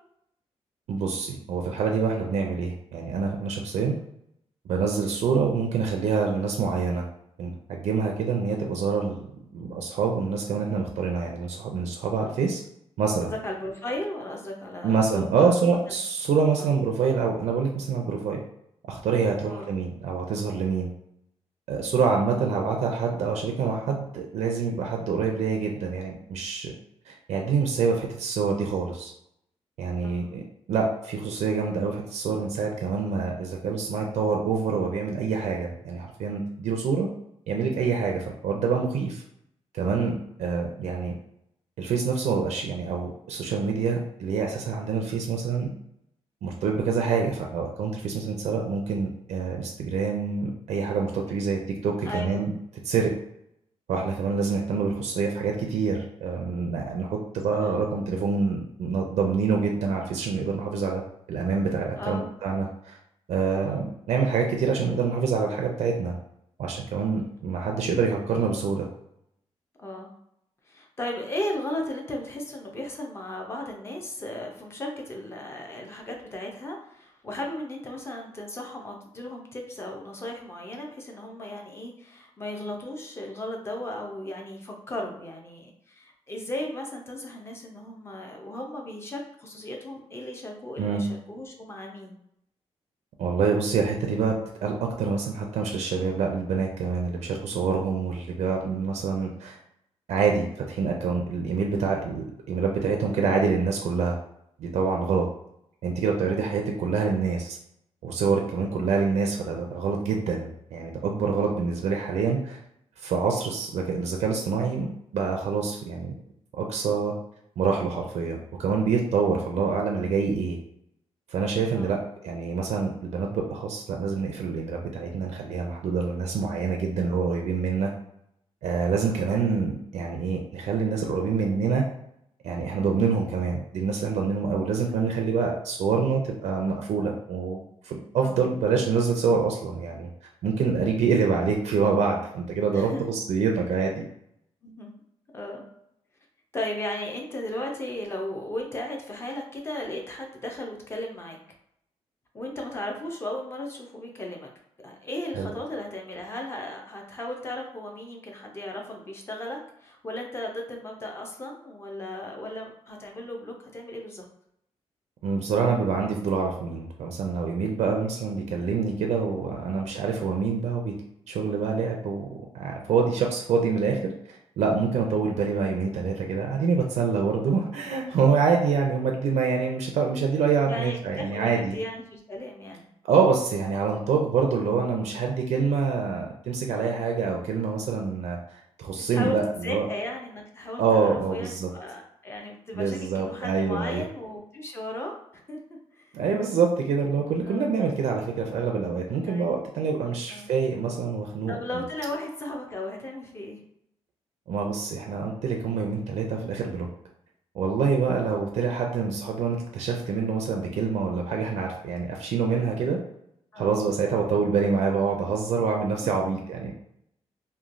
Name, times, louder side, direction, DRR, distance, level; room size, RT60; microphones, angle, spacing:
voice 1, 0.9-3.9 4.7-7.1 7.4-9.2 9.5-12.6 13.0-13.3 14.8-18.4 18.9-20.9 21.7-26.7 27.1-29.1 29.8-30.4 30.7-37.1 37.5-39.2 39.7-41.1 41.8-45.7 46.4-52.5 52.8-53.1 53.9-61.0 61.3-63.0 63.3-66.2 66.6-68.9 90.8-91.0 93.2-94.4 94.6-99.6 100.1-104.2 104.6-105.3 105.8-107.6 108.0-112.6 113.0-116.1 116.5-117.1 117.6-120.6 121.3-122.0 122.2-127.9 128.6-131.8 132.4-140.1 140.4-144.1 155.3-155.5 165.2-170.9 171.3-172.3 172.5-181.8 183.1-189.9 190.8-191.7 192.7-194.0 196.1-201.5 204.5-206.9 207.5-213.0 213.6-216.7, right 5 dB, 85° right, 1 dB, 0.4 m, -26 dB
voice 2, 13.2-15.6 16.6-16.7 19.5-19.7 30.0-30.3 51.3-51.4 52.0-52.4 54.1-54.2 57.5-57.8 62.0-62.3 63.5-63.8 69.8-70.1 70.7-92.2 121.8-122.0 128.7-128.8 132.7-132.9 138.2-138.4 142.7-143.1 144.6-144.9 145.3-145.7 146.5-151.4 152.3-154.5 154.8-164.3 178.5-178.6 180.6-182.9 186.7-186.9 189.1-189.4 189.6-196.1 197.4-197.8 199.3-199.5 200.3-200.5 201.5-203.6 208.1-208.3 213.5-213.8 216.0-216.4, left 1 dB, 20° left, 1 dB, 0.5 m, -36 dB
3.0 x 2.2 x 2.5 m, 0.75 s
wide cardioid pair, 160°, 11 cm